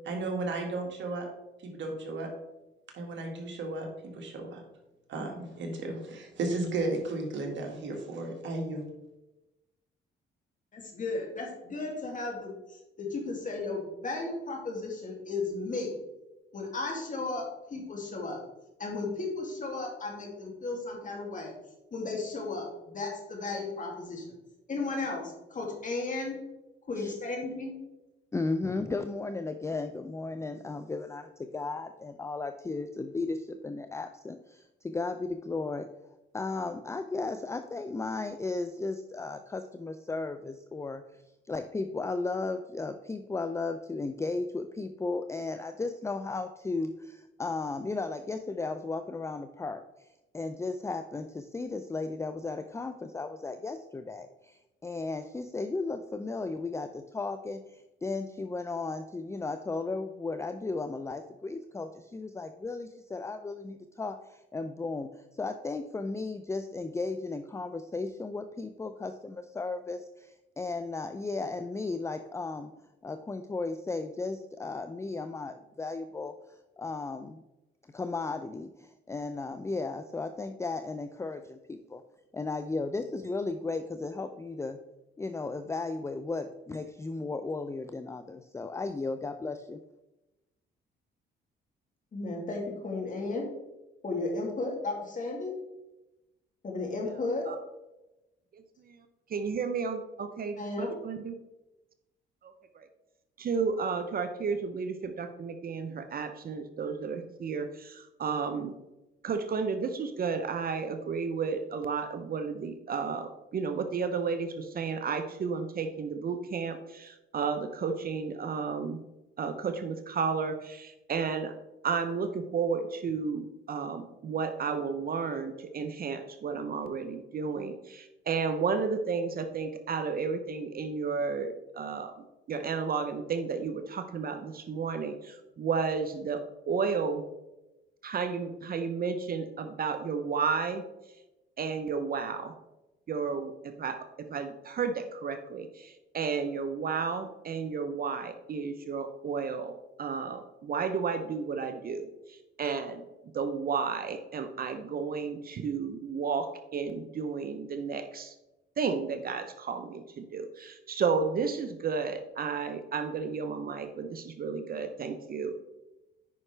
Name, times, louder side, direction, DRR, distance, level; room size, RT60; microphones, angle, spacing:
voice 1, 0.0-1.3 1.6-2.3 2.9-4.6 5.1-8.9, right 2 dB, 65° right, 2 dB, 1.9 m, -34 dB
voice 2, 10.7-15.9 16.5-18.4 18.8-21.5 21.9-24.3 24.7-26.4 26.9-27.7 92.1-93.5 94.0-95.5 96.6-97.4 100.6-100.9, left 3 dB, 40° left, 0 dB, 2.4 m, -34 dB
voice 3, 28.3-35.9 36.3-41.0 41.5-50.1 50.3-72.7 73.0-77.4 77.9-82.0 82.3-84.8 85.2-89.8, left 3 dB, 15° left, 9 dB, 0.4 m, -35 dB
voice 4, 98.5-99.0 99.3-101.4 102.4-102.9 103.4-108.7 109.2-119.0 119.4-121.5 121.8-137.2 138.0-140.8 141.6-142.5 143.1-153.0 153.3-158.3 158.8-165.6, right 5 dB, 50° right, 8 dB, 0.7 m, -32 dB
9.4 x 5.5 x 3.3 m, 0.99 s
cardioid pair, 90°, 20 cm